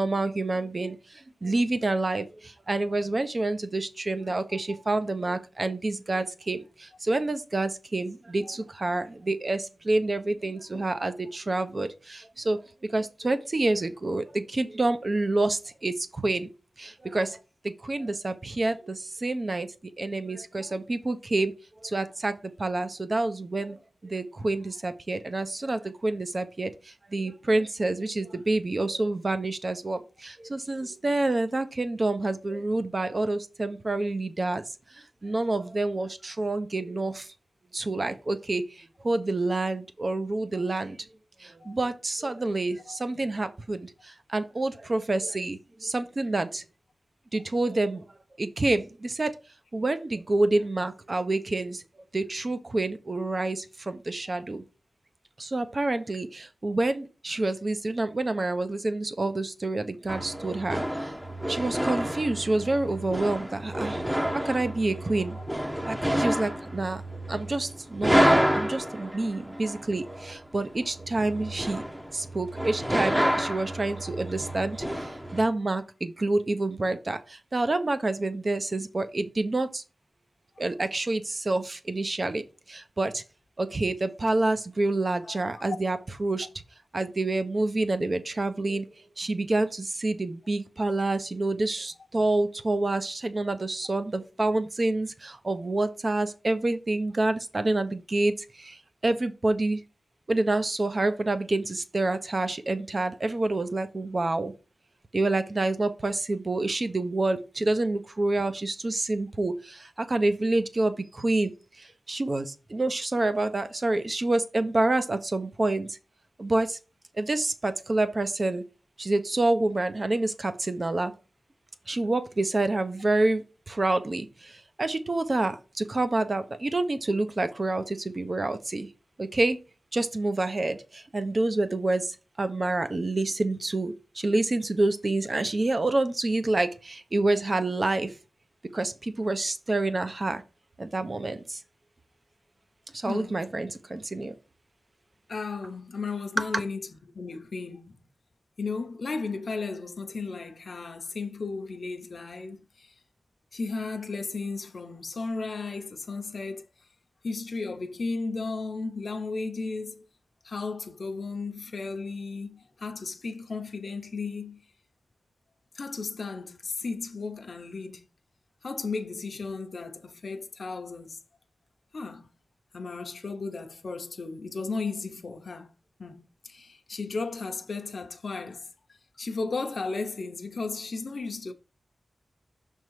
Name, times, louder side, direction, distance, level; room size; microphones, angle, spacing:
voice 1, 0.0-12.6 12.9-16.5 16.8-17.4 17.6-19.7 20.0-21.5 21.8-23.8 24.0-34.6 34.9-37.3 37.7-41.0 41.4-46.6 47.3-48.0 48.4-49.3 49.7-51.8 52.1-54.6 55.4-61.1 61.5-64.0 64.4-65.4 65.9-67.0 67.3-71.8 72.1-79.8 80.6-83.2 83.6-86.5 86.9-88.9 89.2-99.8 100.3-104.5 105.1-111.5 111.8-116.0 116.4-116.8 117.2-118.6 119.0-121.1 121.9-128.9 129.2-129.6 129.9-132.1 132.4-138.1 138.7-140.4 140.8-141.6 142.9-144.4, right 2 dB, 40° right, 0.8 m, -28 dB
sound 1, 60.1-75.4, equal, 10° right, 0.9 m, -29 dB
voice 2, 85.2-86.0 143.1-143.4 145.3-146.8 147.1-147.9 148.6-152.9 153.5-156.6 157.2-160.0 160.4-164.6 165.7-168.0 168.6-171.2 171.9-172.3 172.7-175.7 176.0-181.5, left 4 dB, 65° left, 0.8 m, -35 dB
6.5 x 3.7 x 4.7 m
wide cardioid pair, 80°, 0 cm